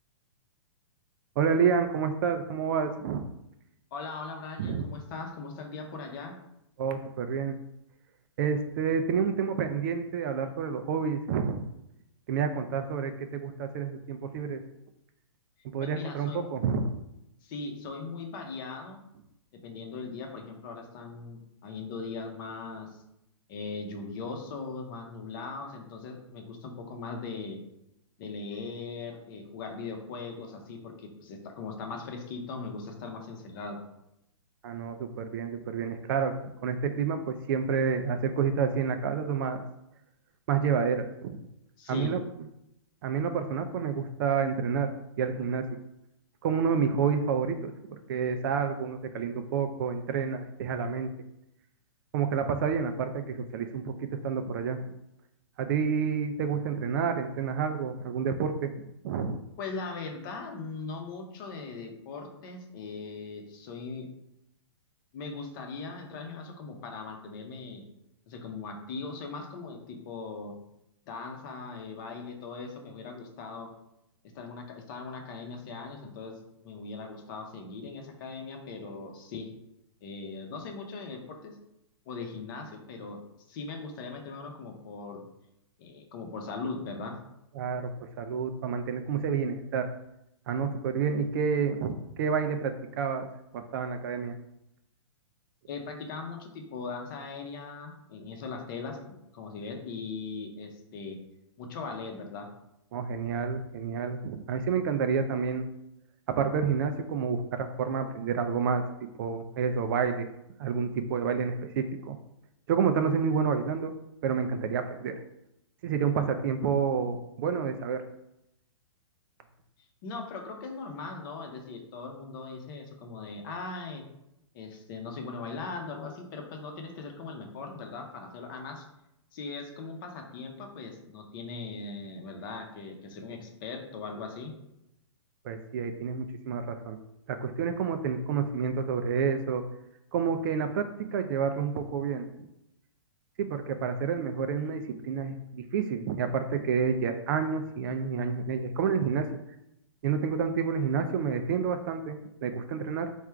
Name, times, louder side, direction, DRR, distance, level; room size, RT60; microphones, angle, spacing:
voice 1, 1.4-3.3 4.6-4.8 6.8-7.6 8.4-11.7 12.3-14.6 15.7-17.0 34.6-39.6 40.5-41.4 41.9-42.2 43.0-45.8 46.4-51.1 52.1-54.9 55.6-59.4 87.5-89.9 90.5-93.3 93.5-94.3 102.9-105.7 106.3-108.8 109.2-110.3 110.6-112.2 112.7-113.9 114.2-115.2 115.8-118.0 135.4-137.0 137.3-139.6 140.1-142.5 143.4-149.3 150.0-153.1, right 6 dB, 45° right, 8 dB, 0.4 m, -29 dB
voice 2, 3.9-6.4 15.8-16.5 17.4-19.0 19.6-22.9 23.5-27.6 28.2-33.8 41.8-42.1 59.6-64.1 65.1-67.8 68.3-70.5 71.1-73.7 74.3-79.5 80.0-81.6 82.1-83.2 83.5-85.3 85.8-87.2 95.7-101.2 101.6-102.5 120.0-124.0 124.5-128.8 129.3-134.5, left 4 dB, 45° left, 3 dB, 0.8 m, -39 dB
3.5 x 2.4 x 4.4 m, 0.84 s
hypercardioid pair, 140°, 16 cm